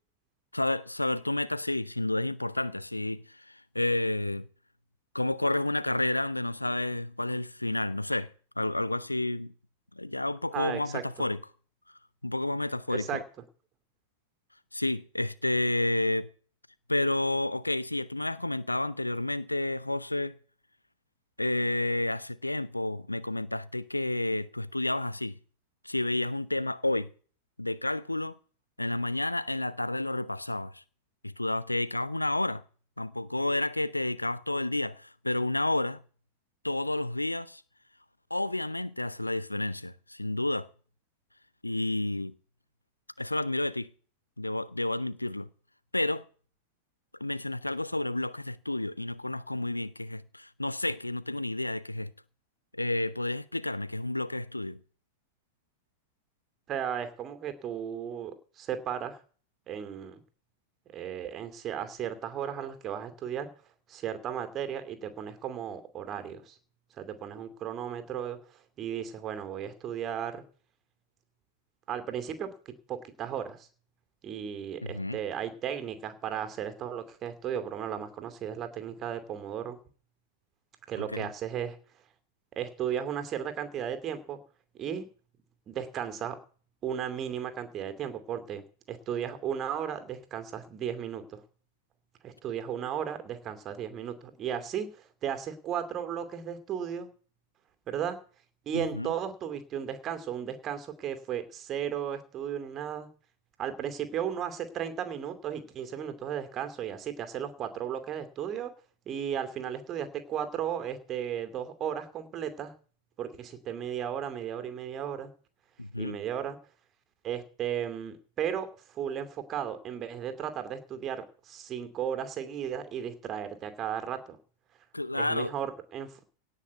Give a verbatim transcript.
Saber, saber tu meta, sí, sin duda es importante. Sí, eh, ¿cómo corres una carrera donde no sabes cuál es el final? No sé, algo, algo así, ya un Ah, poco más exacto, metafórico. Un poco más metafórico. exacto. Sí, este, pero, ok, sí, tú me habías comentado anteriormente, José, eh, hace tiempo, me comentaste que tú estudiabas así. Si veías un tema hoy de cálculo, en la mañana, en la tarde lo repasabas. Y estudiabas, te dedicabas una hora. Tampoco era que te dedicabas todo el día, pero una hora, todos los días, obviamente hace la diferencia, sin duda. Y eso lo admiro de ti, debo, debo admitirlo. Pero mencionaste algo sobre bloques de estudio y no conozco muy bien qué es esto. No sé, que no tengo ni idea de qué es esto. Eh, ¿podrías explicarme qué es un bloque de estudio? O sea, es como que tú separas en, eh, en ci- a ciertas horas a las que vas a estudiar cierta materia y te pones como horarios. O sea, te pones un cronómetro y dices, bueno, voy a estudiar al principio poqui- poquitas horas. Y Ujú. este, hay técnicas para hacer estos bloques de estudio. Por lo menos la más conocida es la técnica de Pomodoro, que lo Ok, que haces es estudias una cierta cantidad de tiempo y descansas una mínima cantidad de tiempo. Porque estudias una hora, descansas diez minutos. Estudias una hora, descansas diez minutos. Y así te haces cuatro bloques de estudio, ¿verdad? Y en ujú, todos tuviste un descanso, un descanso que fue cero estudio ni nada. Al principio uno hace treinta minutos y quince minutos de descanso y así te hace los cuatro bloques de estudio y al final estudiaste cuatro, este, dos horas completas porque hiciste media hora, media hora y media hora y ujú. media hora. Este, mm, pero full enfocado, en vez de tratar de estudiar cinco horas seguidas y distraerte a cada rato. Es Claro, mejor.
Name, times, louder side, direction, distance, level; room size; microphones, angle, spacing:
voice 1, 0.5-4.5 5.1-8.3 8.6-9.5 10.0-11.4 12.2-13.2 14.7-16.3 16.9-20.4 21.4-25.4 25.8-27.1 27.6-28.4 28.8-30.8 31.2-32.6 33.0-36.0 36.6-37.6 38.3-40.7 41.6-42.3 43.2-43.9 44.4-45.5 45.9-46.2 47.2-52.1 52.7-54.8 74.8-75.2 81.1-81.3 98.7-99.1 115.8-116.2 124.9-125.5, left 2 dB, 85° left, 0.6 m, -30 dB
voice 2, 10.5-11.0 12.9-13.2 56.7-59.2 59.7-60.2 60.9-63.5 63.9-66.6 67.0-68.4 68.8-70.4 71.9-72.5 72.9-73.7 74.2-79.8 80.9-81.8 82.5-84.4 84.8-85.1 85.7-86.4 86.8-91.4 92.2-97.1 97.9-98.2 98.7-103.1 103.6-108.7 109.1-112.7 113.2-115.3 116.0-116.6 117.2-124.4 125.1-126.3, right 9 dB, 30° right, 2.6 m, -35 dB
17.5 x 5.8 x 8.2 m
figure-of-eight pair, 90°, 0 cm